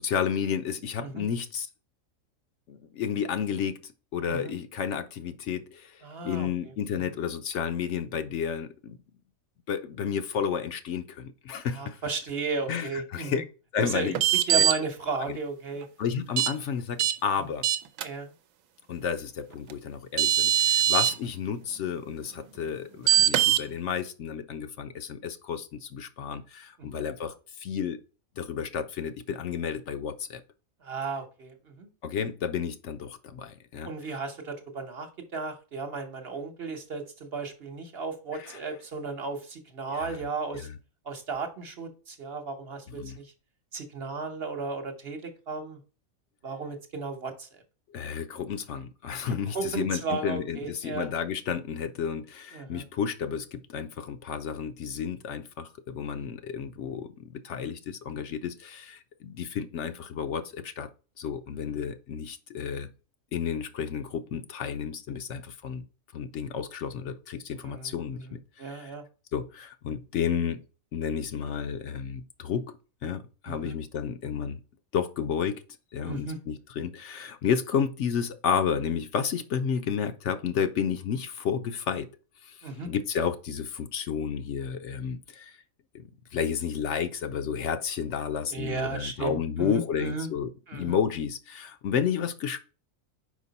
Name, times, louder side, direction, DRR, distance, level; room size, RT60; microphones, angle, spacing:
voice 1, 0.0-1.7 2.7-9.0 9.7-12.0 12.7-13.4 13.7-14.1 14.6-14.7 15.1-15.4 16.0-17.7 18.9-28.0 28.4-30.4 32.0-34.2 38.3-38.6 39.9-40.2 40.5-40.7 42.9-43.2 47.9-60.9 61.2-62.9 63.3-65.8 66.1-68.9 69.3-70.6 70.9-72.8 73.0-74.6 74.9-75.6 75.9-82.1 82.4-85.6 85.9-92.6, left 7 dB, 65° left, 8 dB, 0.9 m, -31 dB
voice 2, 6.0-6.5 11.7-13.4 13.8-14.2 14.5-15.9 18.0-18.3 26.8-27.0 30.8-31.9 33.8-40.7 41.0-43.3 43.7-45.8 46.4-47.5 49.2-51.1 52.5-52.8 61.5-61.9 67.6-69.0 73.4-73.8 76.0-76.4 82.6-82.9 88.5-90.3 90.7-91.0, right 4 dB, 50° right, 5 dB, 1.2 m, -35 dB
sound 1, 14.1-14.7 16.4-16.5 17.0-17.1 17.6-18.0 19.7-19.8 20.2-21.1 23.1-23.6, right 10 dB, 80° right, 1.0 m, -21 dB
5.1 x 4.9 x 4.0 m, 0.34 s
omnidirectional pair, 1.4 m